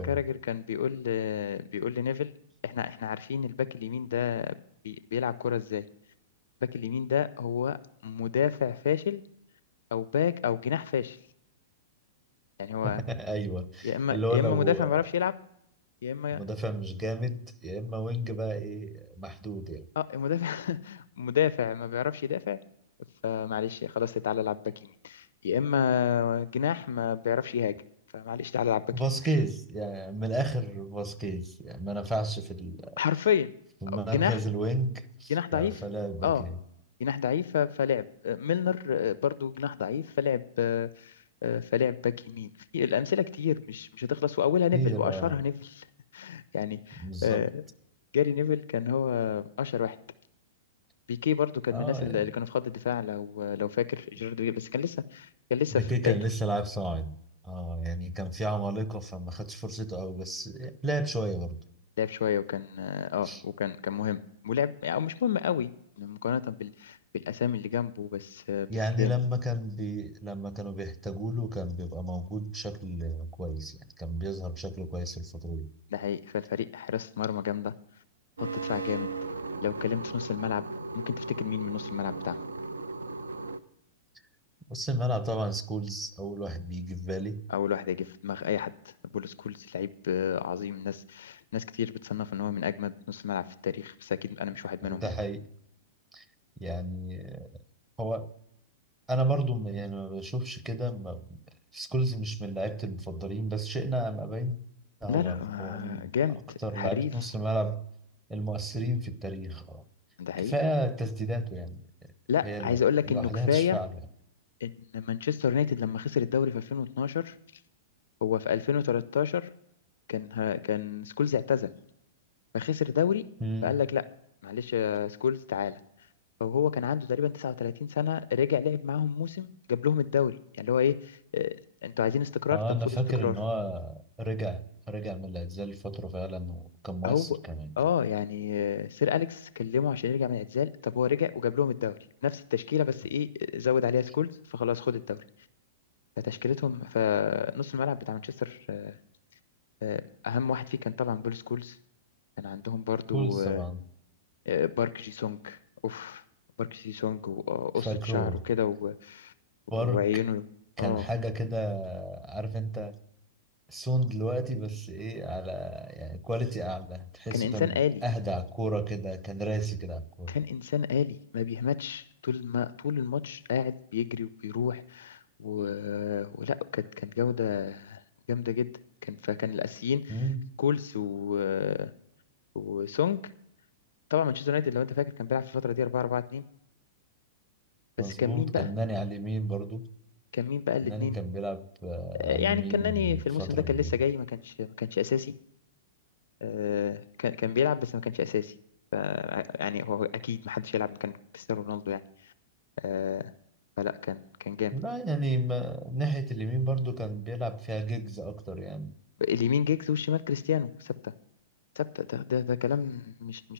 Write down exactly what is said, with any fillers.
كاراجر كان بيقول بيقول لنيفل: احنا احنا عارفين الباك اليمين ده بي- بيلعب كرة ازاي. الباك اليمين ده هو مدافع فاشل، او باك او جناح فاشل. يعني هو ايوه. يا اما اللي هو يا اما لو مدافع ما بيعرفش يلعب، يا اما مدافع مش جامد، يا اما وينج بقى ايه محدود يعني. اه مدافع مدافع ما بيعرفش يدافع، فمعلش خلاص تعالى العب باك يمين. يا اما جناح ما بيعرفش يهاجم، فمعلش تعالى العب باك يمين. فاسكيز يعني، من الاخر فاسكيز يعني ما نفعش في ال- حرفيا في أو مركز جناح الوينج. جناح ف- ضعيف. فلا باك اه يعني. جناح ضعيف ف- فلعب آه، ميلنر آه، برضو جناح ضعيف فلعب آه، آه، فلعب باك يمين. في الامثله كتير مش مش هتخلص، واولها نيفل كتير واشهرها اه. نيفل يعني. آه، بالظبط. جاري نيفل كان هو اشهر واحد. بيكي برضو كان من الناس اه اللي اللي كانوا في يعني خط الدفاع، لو لو فاكر جيرارد بيكي، بس كان لسه كان لسه في بيكي كان بدايته. لسه لاعب صاعد. اه يعني كان في عمالقة فما خدش فرصته قوي، بس لعب شوية برضه. لعب شويه وكان اه آه، وكان كان مهم، ولعب يعني، او مش مهم قوي مقارنه بال بالاسامي اللي جنبه، بس آه، بس يعني جامد. لما كان بي... لما كانوا بيحتاجوا له كان بيبقى موجود بشكل كويس، يعني كان بيظهر بشكل كويس في الفترة دي. ده حقيقي. فالفريق حراسة مرمى جامدة، خط دفاع جامد. لو اتكلمت في نص الملعب، ممكن تفتكر مين من نص الملعب بتاعه؟ بص الملعب طبعا سكولز أول واحد بيجي في بالي. أول واحد هيجي في دماغ أي حد، بول سكولز. لعيب آه، عظيم. ناس ناس كتير بتصنف إن هو من أجمد نص ملعب في التاريخ، بس أكيد أنا مش واحد منهم. ده حقيقي يعني. هو أنا برضو م- يعني ما بشوفش كده ما- سكولز مش من لعيبة المفضلين، بس شئنا أم أبينا لا هو لا هو آه، من جامد أكتر لعيبة نص حريف. الملعب المؤثرين في التاريخ اه. ده حقيقي. كفاية تسديداته يعني، لا، هي عايز أقول لك إنه لوحدها تشفع كفاية له يعني. إن مانشستر يونايتد لما خسر الدوري في ألفين واتناشر، هو في ألفين وتلتاشر كان ها- كان سكولز اعتزل، فخسر دوري، فقال مم. لك لا معلش يا سكولز تعالى. فهو كان عنده تقريبا تسعة وتلاتين سنة، رجع لعب معاهم موسم جاب لهم الدوري. يعني اللي هو ايه، آه، انتوا عايزين استقرار، اه طب انا خدوا فاكر ان استقرار. هو رجع رجع من الاعتزال لفترة فعلا وكان مؤثر هو كمان يعني. اه يعني آه، سير اليكس كلمه عشان يرجع من الاعتزال، طب هو رجع وجاب لهم الدوري نفس التشكيلة، بس ايه آه، زود عليها سكولز، فخلاص خد الدوري. فتشكيلتهم، فنص الملعب بتاع مانشستر آه، آه، اهم واحد فيه كان طبعا بول سكولز. كان عندهم برضو سكولز آه، طبعا. آه، بارك جي سونج. اوف، بارك جي سونج وقصة شعره فاكره كده و- بارك وعيونه. كان اه حاجة كده، عارف انت، سون دلوقتي بس ايه على يعني كواليتي اعلى، كان تحسه انسان كان آلي. اهدى على الكورة كده، كان راسي كده على الكورة. كان انسان آلي ما بيهمتش، طول ما طول الماتش قاعد بيجري وبيروح و... ولا كانت كانت جودة جامدة جدا. كان فكان الأساسيين مم. كولز و... وسونج. طبعا مانشستر يونايتد لو انت فاكر كان بيلعب في الفترة دي أربعة أربعة اتنين. بس كان مين مظبوط، كان بقى؟ ناني على اليمين برضو. كان مين بقى ناني الاتنين؟ كان بيلعب آه، آه، على يعني كان ناني اليمين في الموسم ده فترة كان لسه كبيرة. جاي، ما كانش ما كانش أساسي. آه، كان كان بيلعب بس ما كانش أساسي. ف يعني هو أكيد ما حدش يلعب مكان كريستيانو رونالدو يعني. آه، فلا كان كان جامد. لا يعني ما ناحية اليمين برضو كان بيلعب فيها جيجز أكتر يعني. اليمين جيجز والشمال كريستيانو، ثابتة ثابتة. ده, ده, ده كلام مش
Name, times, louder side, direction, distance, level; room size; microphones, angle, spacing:
voice 1, 0.0-2.3 2.6-4.5 4.8-5.8 6.6-7.8 8.0-9.2 9.9-11.2 12.6-13.0 13.8-15.4 16.0-16.4 20.0-22.6 23.2-27.8 28.1-28.8 33.0-33.5 34.1-34.4 35.3-35.8 36.2-36.4 37.0-45.9 46.1-47.6 48.1-50.0 51.1-56.2 62.0-65.7 66.0-68.7 69.0-69.1 75.9-77.7 78.4-79.1 79.6-80.6 80.9-82.4 87.5-95.1 105.1-107.1 110.2-110.5 112.3-113.8 114.6-117.3 118.2-119.5 120.1-121.7 122.5-123.2 123.6-124.0 124.4-125.8 126.4-132.6 133.2-133.3 137.0-137.4 137.8-145.2 146.2-149.0 149.8-151.8 152.4-153.6 154.5-155.6 155.8-156.2 156.6-159.3 159.8-160.4 160.8-161.1 167.3-168.0 170.3-178.0 178.3-178.7 179.0-180.2 180.6-181.9 182.6-183.2 184.1-186.4 188.0-188.7 190.3-191.2 192.2-195.3 196.4-198.5 198.9-202.0 202.8-203.3 203.8-204.8 209.2-211.1 211.8-213.5, left 9 dB, 60° left, 0.4 m, -29 dB
voice 2, 12.8-15.0 16.3-19.9 28.9-33.0 33.8-36.6 44.7-45.4 47.0-47.5 51.7-52.3 55.7-57.2 57.4-61.6 63.2-63.4 68.7-75.7 84.7-87.4 94.8-95.5 96.1-96.3 96.6-97.5 98.0-98.3 99.1-101.4 101.7-104.6 105.0-106.1 106.6-107.9 108.3-109.8 110.4-111.8 112.4-112.8 113.1-114.0 123.4-123.8 132.5-137.7 153.1-153.8 157.8-158.4 159.7-160.1 160.8-163.0 163.7-170.4 180.1-180.5 188.0-189.9 190.8-193.9 204.7-208.9, right 1 dB, 15° right, 0.9 m, -32 dB
sound 1, 78.4-83.6, right 3 dB, 75° right, 0.5 m, -36 dB
11.5 x 5.6 x 8.2 m
figure-of-eight pair, 100°, 0 cm